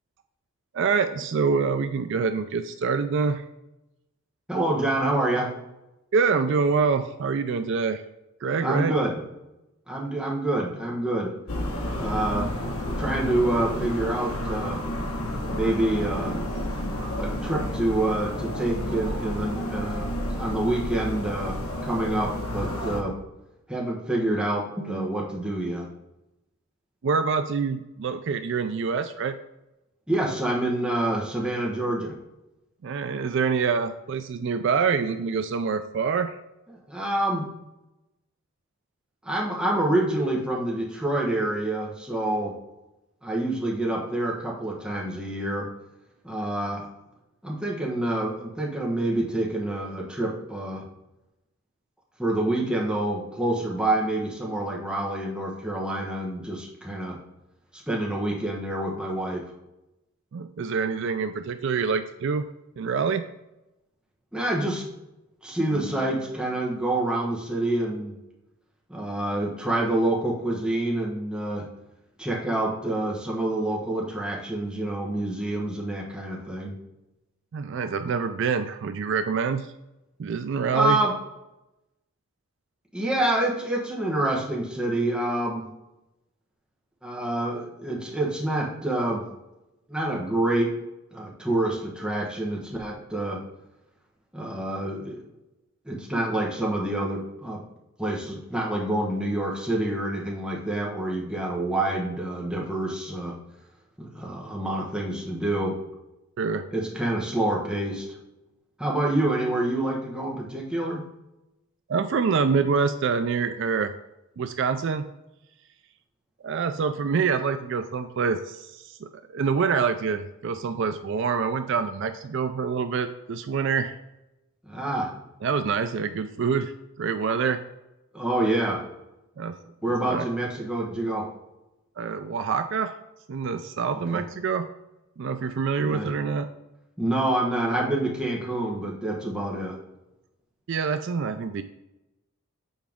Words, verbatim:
All right, so uh, we can go ahead and get started then. Hello, John. How are you? Good. I'm doing well. How are you doing today, Greg? I'm right? good. I'm I'm good. I'm good. Uh, trying to uh, figure out uh, maybe uh, a trip to uh, to take in, in the uh, on the weekend uh, coming up, but uh, haven't figured out uh, what to do yet. Whereabouts are you located? You're in the U S, right? Yes, I'm in uh, Savannah, Georgia. All right. Is there any uh, places nearby? Are you looking to go somewhere far? Um, I'm I'm originally from the Detroit area, so I usually get up there a couple of times a year. Uh, I'm thinking uh, I'm thinking of maybe taking a, a trip uh, for the weekend though, closer by, maybe somewhere like Raleigh in North Carolina, and just kind of spending a weekend there with my wife. Is there anything in particular you like to do in Raleigh? Nah, just see the sights, kind of go around the city and uh, try the local cuisine and uh, check out uh, some of the local attractions, you know, museums and that kind of thing. Oh, nice. I've never been. Would you recommend visiting Raleigh? Uh, yeah, it's it's an interesting city. Um, uh, it's it's not uh, not a great uh, tourist attraction. It's not uh, uh, it's not like some of the other uh, places. Not like going to New York City or anything like that, where you've got a wide, uh, diverse uh, uh, amount of things to do. Sure. It's kind of slower paced. How about you? Anywhere you like to go in particular? I'm from the Midwest, uh, near er, Wisconsin. Uh, so for me, I'd like to go someplace in the winter. I like to go someplace warm. I went down to Mexico for a little bit this winter. Ah, That was nice. I had good food, great weather. oh yeah. That's, that's Whereabouts nice. in Mexico did you go? Uh, Oaxaca, it's in the south of Okay. Mexico. I don't know if you're familiar with it Right. or not. No, I'm not. I've been to Cancun, but that's about it. Yeah, that's in I think the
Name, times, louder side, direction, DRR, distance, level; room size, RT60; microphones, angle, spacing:
voice 1, 0.7-3.4 6.1-8.0 8.4-8.9 27.0-29.3 32.8-36.4 60.3-62.4 62.8-63.2 77.5-79.7 80.2-81.1 106.4-106.7 111.9-113.9 114.4-115.1 116.4-123.9 125.4-126.7 127.0-127.6 129.4-129.5 130.0-130.2 132.0-132.9 133.3-134.7 135.2-136.5 140.7-141.6, right 5 dB, 55° right, 9 dB, 0.3 m, -26 dB
voice 2, 4.5-5.5 8.6-9.2 9.9-11.3 11.9-12.6 13.0-14.8 15.5-16.4 17.2-23.2 23.7-25.9 30.1-32.2 36.9-37.5 39.2-42.5 43.2-45.7 46.2-46.9 47.4-50.8 52.2-57.2 57.7-59.4 64.3-64.8 65.4-68.1 68.9-71.7 72.2-76.7 80.7-81.2 82.9-85.6 87.0-89.3 89.9-90.7 91.1-93.4 94.3-95.3 95.8-97.6 98.0-103.4 104.0-105.8 106.7-108.1 108.8-111.1 124.6-125.1 128.1-128.8 129.8-131.3 134.1-134.2 135.8-136.1 137.0-139.8, right 1 dB, 5° right, -3 dB, 1.2 m, -27 dB
sound 1, 11.5-23.0, left 1 dB, 85° left, 1.2 m, -30 dB
7.2 x 4.6 x 3.6 m, 0.94 s
head